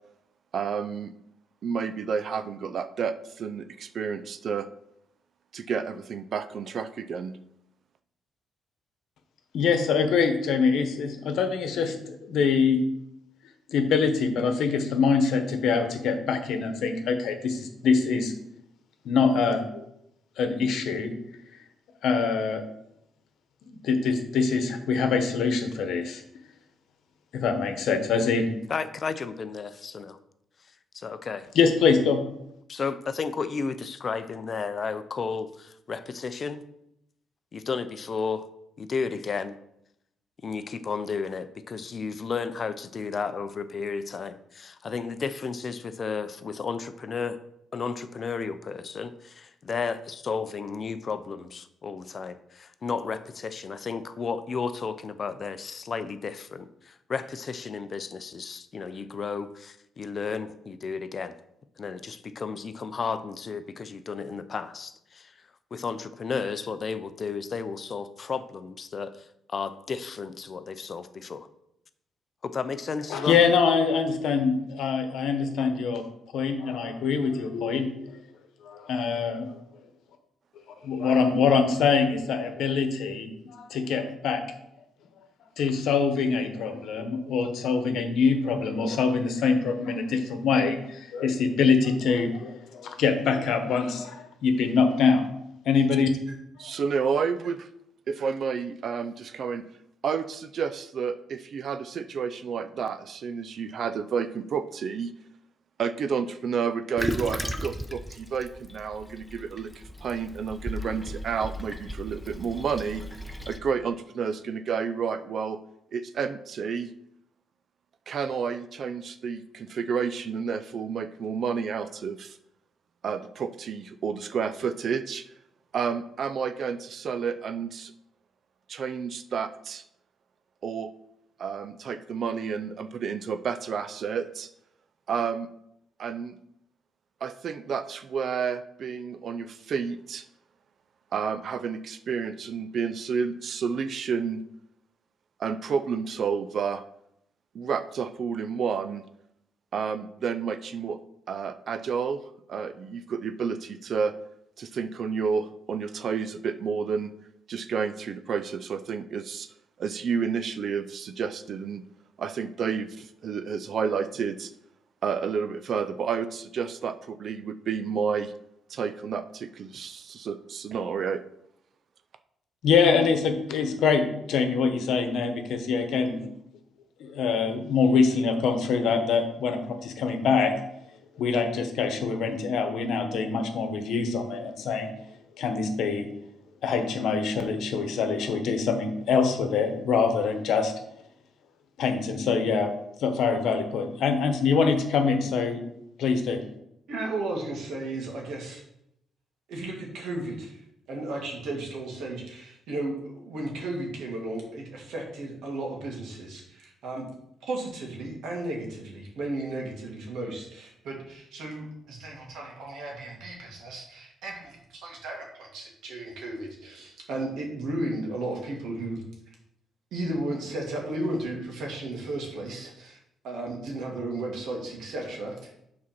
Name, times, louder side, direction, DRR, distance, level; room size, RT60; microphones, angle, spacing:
voice 1, 0.5-1.1 1.6-4.7 5.5-7.4 96.6-97.7 98.1-99.6 100.0-105.1 105.8-115.6 115.9-116.9 118.1-122.4 123.0-125.3 125.7-127.9 128.7-129.8 130.6-130.9 131.4-134.5 135.1-135.5 136.0-136.4 137.2-140.2 141.1-144.4 145.4-146.8 147.5-149.0 149.7-151.0 151.3-152.2 152.5-154.1 154.6-157.1 157.5-159.5 159.8-161.8 162.2-164.5 165.0-168.3 168.7-171.2, right 6 dB, 60° right, 11 dB, 0.4 m, -30 dB
voice 2, 9.5-12.8 13.7-18.3 19.0-19.8 20.4-21.1 22.0-22.6 23.6-26.2 27.3-28.5 31.5-32.2 73.1-76.0 76.3-78.2 78.6-79.6 80.8-84.4 85.6-95.2 95.6-96.1 96.6-96.7 172.6-176.3 177.0-180.5 181.2-184.9 185.4-186.1 186.6-190.7 191.8-192.7 193.0-195.6 196.0-196.4, left 5 dB, 75° left, 7 dB, 1.1 m, -24 dB
voice 3, 28.7-30.2 30.9-31.5 32.7-36.6 37.5-38.5 38.8-39.6 40.4-47.4 47.7-61.3 61.8-65.3 65.7-69.2 69.5-71.5 72.4-73.4, left 5 dB, 45° left, 12 dB, 0.5 m, -33 dB
Toilet flush, 107.0-113.6, equal, 5° left, 0.7 m, -36 dB
voice 4, 196.9-198.6 199.5-200.6 200.9-207.1 207.4-219.0 219.9-223.0 223.2-225.5, right 2 dB, 80° right, 0 dB, 2.2 m, -34 dB
7.4 x 4.2 x 6.0 m, 0.78 s
cardioid pair, 90°, 0 cm